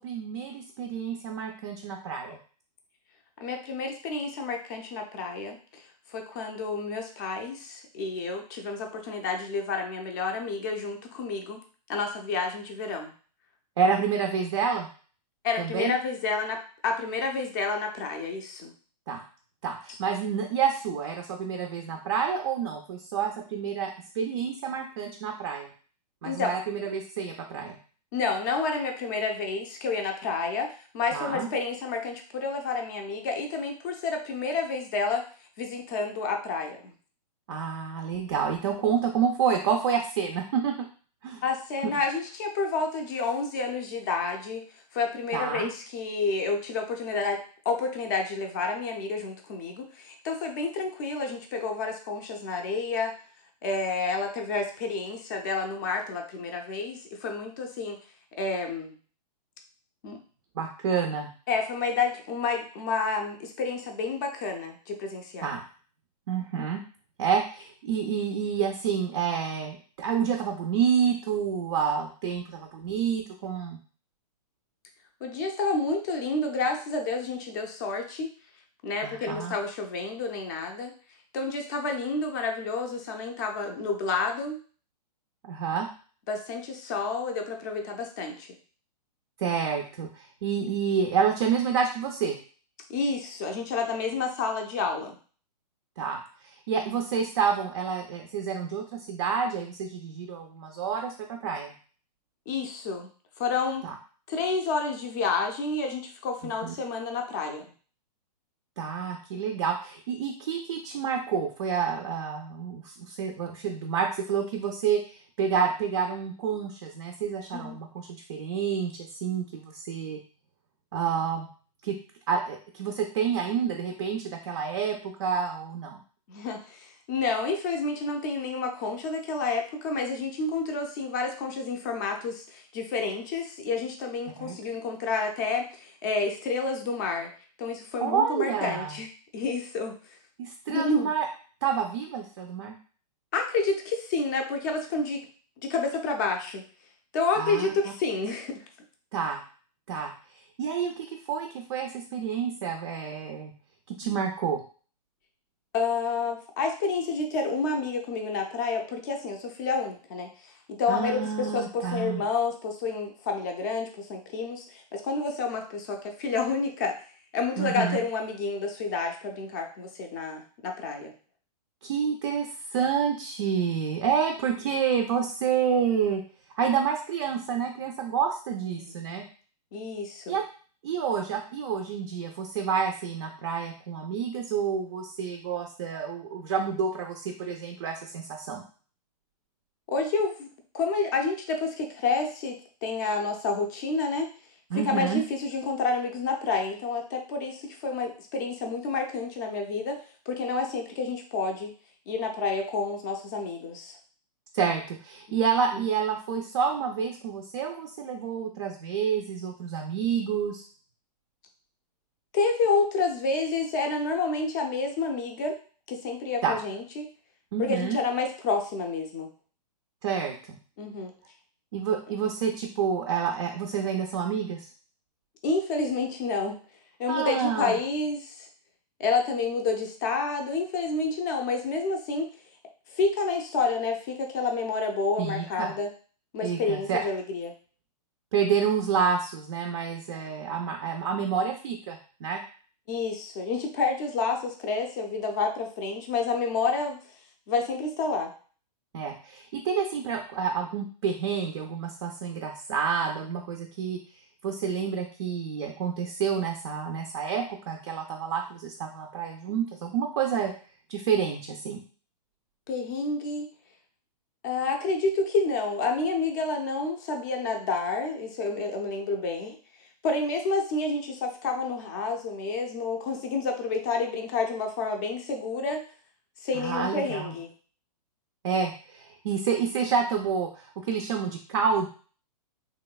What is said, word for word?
primeira experiência marcante na praia? A minha primeira experiência marcante na praia foi quando meus pais e eu tivemos a oportunidade de levar a minha melhor amiga junto comigo na nossa viagem de verão. Era a primeira vez dela? Era a Também? primeira vez dela na, a primeira vez dela na praia, isso. Tá, tá. Mas n- e a sua? Era a sua primeira vez na praia ou não? Foi só essa primeira experiência marcante na praia? Mas não Então, era a primeira vez que você ia pra praia? não, não era a minha primeira vez que eu ia na praia, mas foi uma Tá. experiência marcante por eu levar a minha amiga e também por ser a primeira vez dela visitando a praia. Ah, legal. Então conta como foi. Qual foi a cena? A cena, a gente tinha por volta de onze anos de idade. Foi a primeira Tá. vez que eu tive a oportunidade, a oportunidade de levar a minha amiga junto comigo. Então foi bem tranquilo, a gente pegou várias conchas na areia. é, ela teve a experiência dela no mar pela primeira vez e foi muito assim. é, um- Bacana. é, foi uma idade, uma, uma experiência bem bacana de presenciar. Tá. Uhum. É. E, e, e, assim, é, ah, o dia tava bonito, ah, o tempo tava bonito, com. O dia estava muito lindo, graças a Deus a gente deu sorte, né? Porque não Aham. estava chovendo nem nada. Então o dia estava lindo, maravilhoso, o céu nem estava nublado, Aham. bastante sol e deu para aproveitar bastante. Certo. E, e ela tinha a mesma idade que você. Isso, a gente era da mesma sala de aula. Tá. E aí vocês estavam, ela, eh, vocês eram de outra cidade, aí vocês dirigiram algumas horas, foi pra praia. Isso, foram Tá. três horas de viagem e a gente ficou o final de Uhum. semana na praia. Tá, que legal. E o que que te marcou? Foi a, a- o, o ce- o cheiro do mar, que você falou que você pegar, pegaram conchas, né? Vocês acharam Uhum. alguma concha diferente, assim, que você ah, que, a- que você tem ainda, de repente, daquela época, ou não? Não, infelizmente não tenho nenhuma concha daquela época, mas a gente encontrou assim várias conchas em formatos diferentes e a gente também Certo. conseguiu encontrar até é, estrelas do mar. Então isso foi muito Olha! marcante. Isso. Estrela do mar. Tava viva a estrela do mar? Acredito que sim, né? Porque elas ficam de, de cabeça para baixo. Então eu acredito que Ah, sim. tá, tá. E aí, o que que foi? Que foi essa experiência é, que te marcou? Ah, a experiência de ter uma amiga comigo na praia, porque assim, eu sou filha única, né? Então a maioria das pessoas Ah, possuem tá. irmãos, possuem família grande, possuem primos, mas quando você é uma pessoa que é filha única, é muito legal ter Uhum. um amiguinho da sua idade pra brincar com você na, na praia. Que interessante! É, porque você. Ainda mais criança, né? Criança gosta disso, né? E, Isso. a- e hoje, a- e hoje em dia, você vai assim na praia com amigas ou você gosta, ou, ou já mudou pra você, por exemplo, essa sensação? Hoje eu, como a gente depois que cresce, tem a nossa rotina, né? Fica mais Uhum. difícil de encontrar amigos na praia. Então, até por isso que foi uma experiência muito marcante na minha vida, porque não é sempre que a gente pode ir na praia com os nossos amigos. Certo. E ela, e ela foi só uma vez com você ou você levou outras vezes, outros amigos? Teve outras vezes, era normalmente a mesma amiga que sempre ia com a Tá. gente, porque a gente Uhum. era mais próxima mesmo. Certo. Uhum. E, vo- e você, tipo, ela, é, vocês ainda são amigas? Infelizmente não. Eu mudei de Ah, país, ela também mudou de estado, infelizmente não, mas mesmo assim fica na história, né? Fica aquela memória boa, fica, marcada, uma fica. experiência de Cê- alegria. Perderam os laços, né? Mas é, a, ma- a memória fica, né? Isso, a gente perde os laços, cresce, a vida vai pra frente, mas a memória vai sempre estar lá. É. E teve, assim, pra, a- algum perrengue, alguma situação engraçada, alguma coisa que você lembra que aconteceu nessa, nessa época, que ela tava lá, que vocês estavam na praia juntas? Alguma coisa diferente, assim? Perrengue. Ah, acredito que não. A minha amiga, ela não sabia nadar, isso eu, me- eu me lembro bem. Porém, mesmo assim, a gente só ficava no raso mesmo, conseguimos aproveitar e brincar de uma forma bem segura, sem Ah, nenhum legal. perrengue. É. E você já tomou o que eles chamam de caldo?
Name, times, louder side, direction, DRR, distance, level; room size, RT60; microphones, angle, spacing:
voice 1, 0.0-2.4 13.8-14.9 15.6-15.9 19.1-19.2 19.6-25.7 26.2-27.8 31.1-31.5 37.5-40.7 41.2-41.4 45.3-45.7 60.6-61.3 65.4-65.6 66.3-66.8 67.2-73.8 79.0-79.5 85.4-85.9 89.4-92.4 96.0-101.7 103.8-104.0 106.4-106.7 108.8-120.2 120.9-121.5 121.8-122.0 122.3-126.0 134.4-134.6 138.0-139.0 140.4-141.3 141.6-142.8 147.4-147.7 149.1-149.4 149.9-150.1 150.6-153.5 154.0-154.6 160.9-162.2 167.6-168.0 171.8-176.2 176.6-179.2 180.3-180.4 180.8-188.6 194.7-195.2 204.5-210.6 216.4-216.6 217.5-218.0 220.0-220.3 221.7-224.7 227.1-227.7 235.2-235.7 236.4-237.1 238.3-242.4 248.9-254.0 254.4-260.5 260.9-261.8 276.5-277.4 278.4-281.9, right 7 dB, 40° right, 3 dB, 0.4 m, -28 dB
voice 2, 3.4-5.8 6.1-11.6 11.9-13.1 15.4-18.7 26.2-26.5 28.1-30.7 30.9-35.2 35.6-36.9 41.4-44.6 44.9-47.4 47.7-53.1 53.6-58.0 58.4-59.0 60.0-60.2 61.5-65.5 75.2-78.3 78.8-80.9 81.3-84.6 86.3-88.5 92.9-95.2 102.5-103.1 103.4-103.9 104.3-107.7 117.5-117.8 126.3-137.3 137.6-139.1 139.3-140.0 140.7-141.1 143.3-145.3 145.6-146.6 147.1-148.6 155.7-160.3 160.7-166.9 167.3-171.1 178.7-179.2 179.7-180.4 189.9-190.5 190.7-192.6 192.8-194.3 194.9-200.0 200.3-201.7 202.1-204.0 205.7-205.8 212.3-215.5 215.9-217.1 217.6-219.3 220.8-221.1 225.4-226.6 227.0-228.5 229.0-232.3 232.9-235.9 236.3-237.5 242.9-247.0 247.5-248.3 262.7-263.5 264.4-269.6 270.0-275.8 276.4-277.5, left 4 dB, 25° left, 3 dB, 0.4 m, -29 dB
3.1 x 2.8 x 2.3 m, 0.40 s
hypercardioid pair, 160°, 21 cm